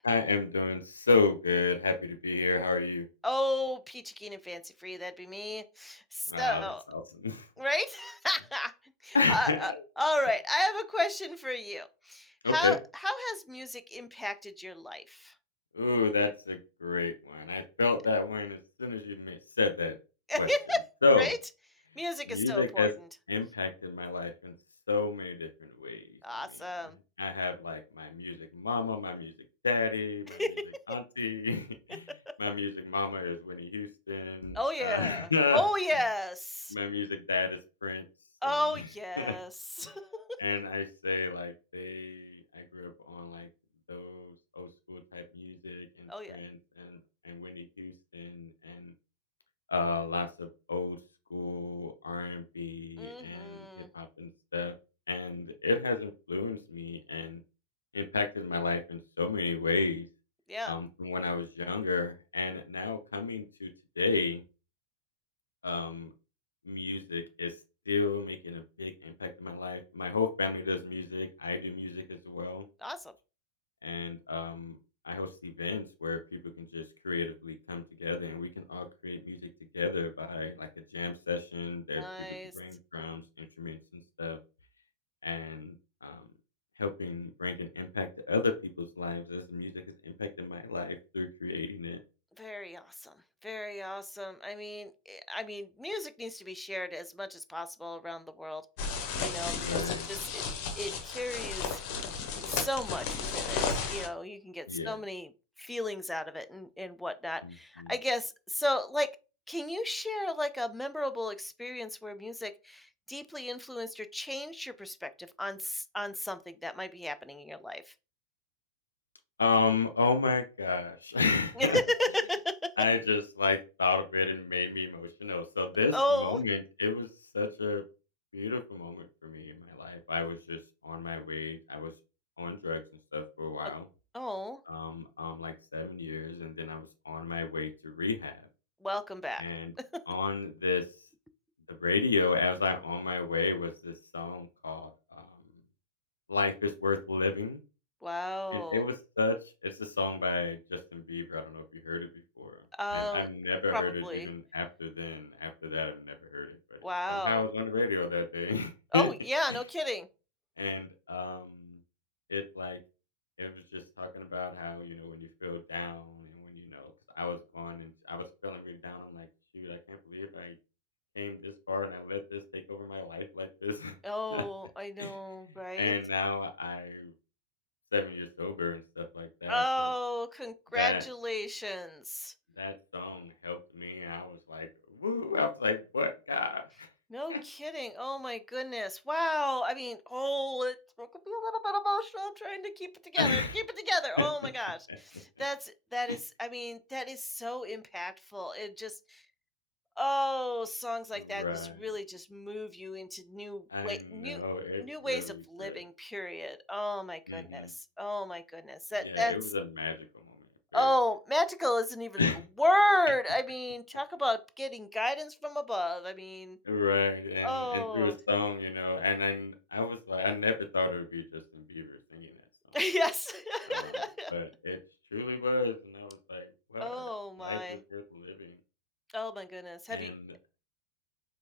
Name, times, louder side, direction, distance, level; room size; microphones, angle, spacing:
voice 1, 0.0-3.1 6.3-7.5 9.1-9.8 12.4-12.8 15.7-20.0 20.4-20.5 21.0-21.3 22.3-22.9 23.3-24.5 24.9-26.0 27.2-29.3 29.6-30.4 30.9-32.1 32.4-35.6 36.7-38.1 38.4-38.9 39.2-39.4 39.8-39.9 40.4-43.5 43.9-47.0 47.2-48.9 49.7-51.0 51.3-54.7 55.1-57.4 57.9-60.1 60.6-63.7 64.0-64.4 65.6-66.1 66.7-67.5 67.9-72.6 73.8-74.8 75.0-79.4 79.7-82.0 82.5-84.4 85.2-85.7 86.0-86.3 86.8-89.7 90.0-92.0 99.6-100.1 104.7-105.0 107.4-107.9 119.4-121.8 122.8-127.1 127.3-127.8 128.3-131.9 132.4-132.8 133.1-133.9 134.7-138.4 139.4-139.7 140.1-140.9 141.7-145.4 146.3-147.6 148.5-152.1 152.4-152.6 152.9-156.8 157.1-159.1 159.5-159.6 160.6-161.8 162.3-162.8 163.4-169.3 169.5-170.5 171.2-174.0 174.3-174.4 175.0-175.2 175.4-177.1 177.9-179.9 180.7-181.0 182.6-186.9 187.3-187.4 193.2-193.6 194.2-194.3 201.1-201.9 203.7-205.8 207.3-207.7 209.0-210.4 210.7-210.9 212.2-212.4 216.6-222.4 223.7-223.9 224.3-224.8 225.1-226.9 227.4-228.6 229.9-230.3, left 4 dB, 75° left, 0.4 m, -32 dB
voice 2, 3.2-6.8 7.6-8.7 9.0-12.8 13.0-15.3 20.3-20.8 21.2-21.4 22.0-22.9 26.2-27.0 30.3-30.7 32.3-32.4 34.5-36.7 38.4-39.5 39.8-40.4 46.1-46.4 53.0-53.9 60.5-60.7 72.8-73.0 82.0-82.5 92.4-93.1 93.4-98.7 99.2-100.5 100.8-101.8 102.5-105.3 105.6-109.1 109.5-117.9 121.6-122.7 125.9-126.4 134.1-134.6 138.8-139.4 139.9-140.0 148.0-148.8 152.8-153.3 153.7-154.3 156.8-157.4 158.9-160.1 174.0-175.9 179.5-182.3 187.1-199.2 200.0-204.4 204.8-207.7 208.0-209.3 210.7-212.2 212.6-216.6 217.4-218.1 222.7-224.3 226.8-227.8 229.1-230.1, left 1 dB, 5° left, 0.4 m, -33 dB
sound 1, 98.8-104.1, left 5 dB, 45° left, 0.8 m, -34 dB
4.4 x 3.2 x 2.7 m
figure-of-eight pair, 90°, 0 cm